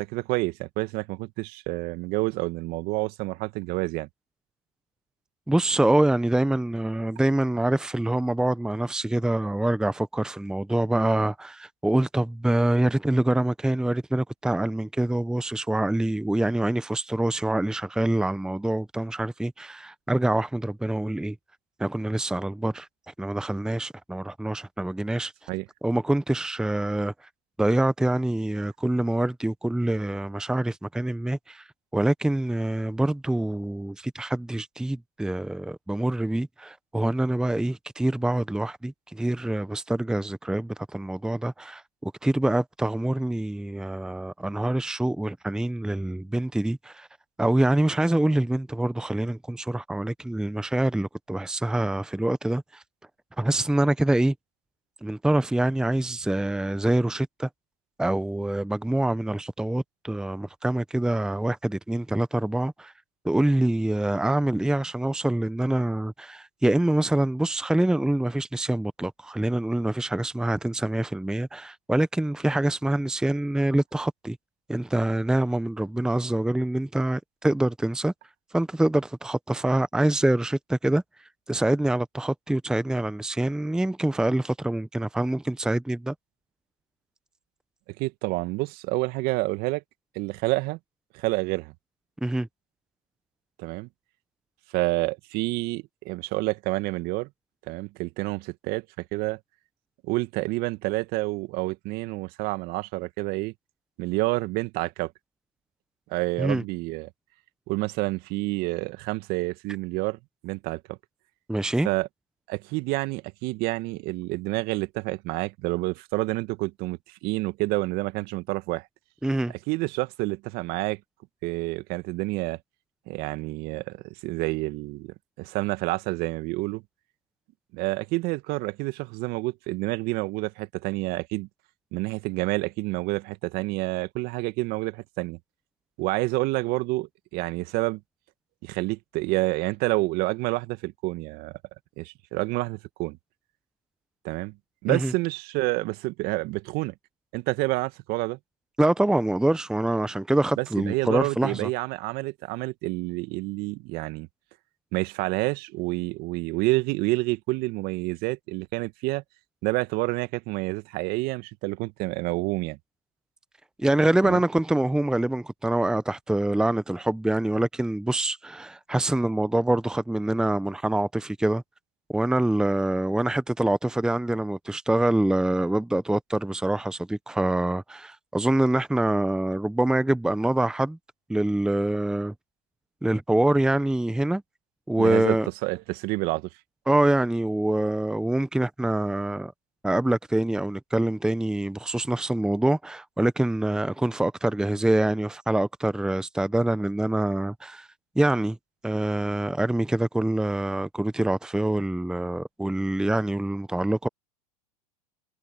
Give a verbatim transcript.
ده كده كويس يعني، كويس انك ما كنتش آه، متجوز، او ان الموضوع وصل لمرحله الجواز يعني. بص اه يعني دايما دايما عارف اللي هو ما بقعد مع نفسي كده وارجع افكر في الموضوع بقى، واقول طب يا ريت اللي جرى مكاني، ويا ريت انا كنت اعقل من كده، وباصص وعقلي ويعني وعيني في وسط راسي وعقلي شغال على الموضوع وبتاع مش عارف ايه. ارجع واحمد ربنا واقول ايه، احنا كنا لسه على البر، احنا ما دخلناش، احنا ما رحناش، احنا ما جيناش، حقيقة. وما كنتش آه، ضيعت يعني كل مواردي وكل مشاعري في مكان ما. ولكن آه، برضو في تحدي جديد آه، بمر بيه، وهو ان انا بقى ايه كتير بقعد لوحدي، كتير آه، بسترجع الذكريات بتاعت الموضوع ده، وكتير بقى بتغمرني آه، انهار الشوق والحنين للبنت دي. او يعني مش عايز اقول للبنت برضو، خلينا نكون صراحة، ولكن المشاعر اللي كنت بحسها في الوقت ده. فحاسس ان انا كده ايه من طرف يعني عايز آه، زي روشتة، أو مجموعة من الخطوات آه، محكمة كده، واحد اتنين تلاتة أربعة، تقول لي آه، أعمل إيه عشان أوصل لإن أنا يا إما مثلا، بص خلينا نقول إن مفيش نسيان مطلق، خلينا نقول إن مفيش حاجة اسمها هتنسى مية في المية، ولكن في حاجة اسمها النسيان آه، للتخطي. أنت نعمة من ربنا عز وجل إن أنت تقدر تنسى، فأنت تقدر تتخطى. فعايز زي روشتة كده تساعدني على التخطي وتساعدني على النسيان، يمكن في أقل فترة ممكنة. فهل ممكن تساعدني في ده؟ اكيد طبعا. بص، اول حاجه اقولها لك، اللي خلقها خلق غيرها. مهم. تمام. ففي يعني مش هقول لك ثمانية مليار، تمام، تلتينهم ستات، فكده قول تقريبا ثلاثة و... او اتنين وسبعة من عشرة كده ايه، مليار بنت على الكوكب. آه يا مهم. ربي. آه، قول مثلا في آه، خمسة يا سيدي مليار بنت على الكوكب. ماشي. فأكيد يعني أكيد يعني ال- الدماغ اللي اتفقت معاك ده، لو بافتراض إن أنتوا كنتوا متفقين وكده، وإن ده ما كانش من طرف واحد، مهم. أكيد الشخص اللي اتفق معاك آه، وكانت الدنيا يعني آه، زي ال- السمنة في العسل زي ما بيقولوا، آه، اكيد هيتكرر. اكيد الشخص ده موجود في الدماغ دي، موجوده في حته تانية اكيد. من ناحيه الجمال اكيد موجوده في حته تانية، كل حاجه اكيد موجوده في حته تانية. وعايز اقول لك برضو يعني سبب يخليك ت... يا- يعني انت لو لو اجمل واحده في الكون يا يا شريف، لو اجمل واحده في الكون، تمام، بس مهم. مش بس ب- بتخونك، انت هتقبل على نفسك الوضع ده؟ لا طبعا ما اقدرش، وانا عشان كده خدت بس يبقى هي القرار في ضربت، يبقى لحظة. هي عم- عملت عملت اللي اللي يعني ما يشفعلهاش، وي... وي... ويلغي ويلغي كل المميزات اللي كانت فيها. ده باعتبار ان هي كانت مميزات حقيقية، مش انت اللي كنت موهوم يعني. يعني غالبا انا تمام. كنت موهوم، غالبا كنت انا واقع تحت لعنة الحب يعني. ولكن بص، حاسس ان الموضوع برضو خد مننا منحنى عاطفي كده، وانا ال وانا حتة العاطفة دي عندي لما بتشتغل آه، ببدأ اتوتر بصراحة يا صديق. فاظن ان احنا ربما يجب ان نضع حد لل للحوار يعني هنا. لهذا التص... التسريب العاطفي. اه يعني و- وممكن احنا اقابلك تاني او نتكلم تاني بخصوص نفس الموضوع، ولكن اكون في اكتر جاهزية يعني، وفي حالة اكتر استعدادا ان انا يعني آه، ارمي كده كل كروتي العاطفية وال, وال يعني والمتعلقة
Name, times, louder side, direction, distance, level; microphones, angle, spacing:
voice 1, 0.0-4.1 25.5-25.7 88.0-89.8 90.2-90.8 91.1-91.7 93.6-93.9 94.7-97.3 97.7-99.4 100.0-103.5 104.0-105.1 106.1-107.1 107.7-111.0 111.8-112.1 112.5-118.9 119.7-121.0 121.4-122.6 123.1-126.8 127.7-131.5 131.9-135.4 136.0-138.0 138.6-141.5 142.0-143.2 144.2-144.5 144.8-146.9 147.3-148.4 150.6-154.3 154.9-159.2 159.6-162.8 164.2-164.4 185.0-185.4 185.6-186.5, right 22 dB, 50° right, 2.0 m, -28 dB
voice 2, 5.5-21.4 21.8-25.5 25.8-27.3 27.6-31.7 31.9-47.1 47.4-52.8 53.4-54.3 55.0-57.5 58.0-62.9 63.2-74.4 74.7-78.1 78.5-86.1 92.2-92.5 106.4-106.6 111.5-111.9 119.2-119.5 144.9-145.1 148.8-151.7 163.8-171.6 172.1-181.0 181.3-182.3 183.0-184.4 184.9-185.5 186.9-189.5 189.8-197.9 198.1-198.6 198.8-204.1, right 1 dB, 5° right, 0.9 m, -25 dB
hypercardioid pair, 95°, 20 cm